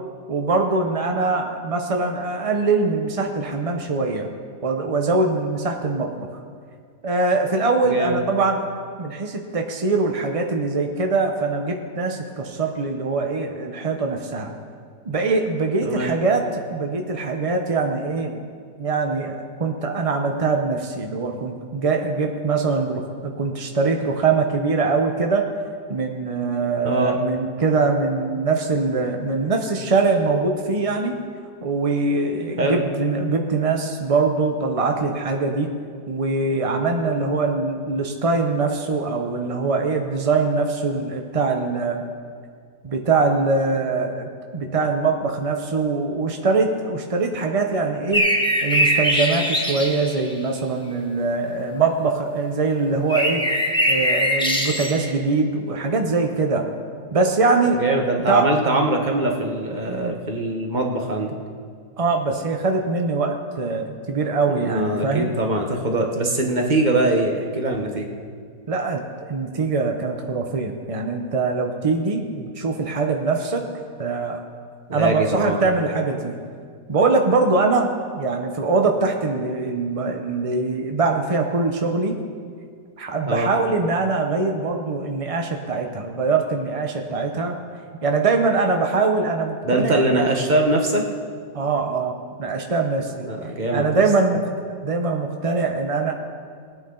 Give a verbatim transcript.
وبرضه ان انا مثلا اقلل من مساحه الحمام شويه وازود من مساحه المطبخ. آه في الاول جامد. انا طبعا من حيث التكسير والحاجات اللي زي كده فانا جبت ناس تكسر لي اللي هو ايه الحيطه نفسها. بقيت بقيت الحاجات بقيت الحاجات يعني ايه يعني كنت انا عملتها بنفسي، اللي هو كنت جبت مثلا كنت اشتريت رخامه كبيره قوي كده من آه من كده من نفس من نفس الشارع الموجود فيه يعني، وجبت جبت ناس برضو طلعت لي الحاجه دي، وعملنا اللي هو الستايل نفسه او اللي هو ايه الديزاين نفسه بتاع ال بتاع ال بتاع المطبخ نفسه. واشتريت واشتريت حاجات يعني ايه المستلزمات شويه زي مثلا المطبخ زي اللي هو ايه البوتاجاز جديد وحاجات زي كده. بس يعني جامد. انت عملت عمره كامله في في المطبخ عندك. اه بس هي خدت مني وقت كبير قوي يعني. آه اكيد طبعا هتاخد وقت، بس النتيجه بقى ايه؟ احكي لي عن النتيجه. لا النتيجه كانت خرافيه يعني. انت لو تيجي تشوف الحاجه بنفسك انا بنصحك تعمل الحاجه دي. بقول لك برضو انا يعني في الاوضه بتاعتي اللي بعمل فيها كل شغلي بحاول ان انا اغير برضو النقاشه بتاعتها. غيرت النقاشه بتاعتها يعني دايما انا بحاول. انا ده انت اللي نقشتها بنفسك؟ اه اه نقشتها بنفسي. انا دايما دايما مقتنع ان انا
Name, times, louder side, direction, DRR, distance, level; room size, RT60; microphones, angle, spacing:
voice 1, 0.3-4.3 4.6-6.4 7.0-8.7 9.0-14.5 15.0-18.4 18.8-25.4 25.9-31.1 31.6-35.7 36.1-42.0 42.8-48.3 48.6-53.5 53.9-56.7 57.1-57.8 58.3-58.5 62.0-65.3 68.7-69.0 69.3-73.7 74.0-74.4 74.9-76.3 76.9-82.2 83.0-87.5 88.0-90.2 91.5-92.1 92.4-93.3 93.7-96.1, right 3 dB, 55° right, 3 dB, 0.3 m, -22 dB
voice 2, 7.8-8.2 15.8-16.2 26.8-27.2 32.6-32.8 57.8-61.4 64.5-68.1 74.9-75.6 83.3-83.5 89.6-91.0 93.2-93.9, right 2 dB, 30° right, 2 dB, 1.1 m, -22 dB
sound 1, 48.1-50.3 53.1-55.1, equal, 5° left, 0.9 m, -21 dB
19.5 x 9.2 x 3.8 m, 2.1 s
omnidirectional pair, 1.9 m